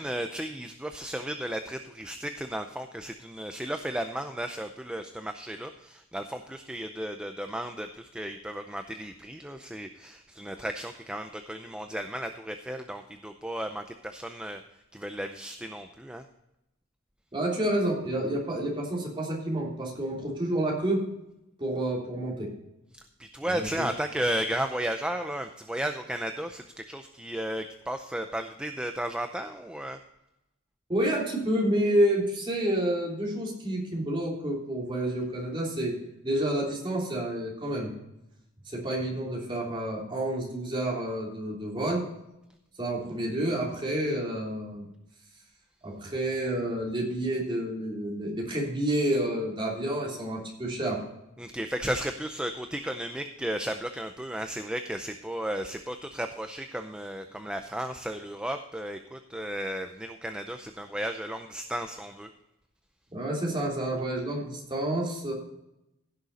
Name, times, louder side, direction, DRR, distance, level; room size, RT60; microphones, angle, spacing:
voice 1, 0.0-14.6 14.9-16.2 23.2-30.0 51.4-62.3, right 1 dB, 5° right, 6 dB, 0.5 m, -34 dB
voice 2, 17.3-21.0 21.6-22.5 23.4-23.8 30.9-35.9 36.2-37.9 38.6-42.0 42.8-44.9 45.8-51.0 63.1-65.3, right 1 dB, 25° right, -3 dB, 3.1 m, -29 dB
16.0 x 6.6 x 4.1 m, 0.89 s
head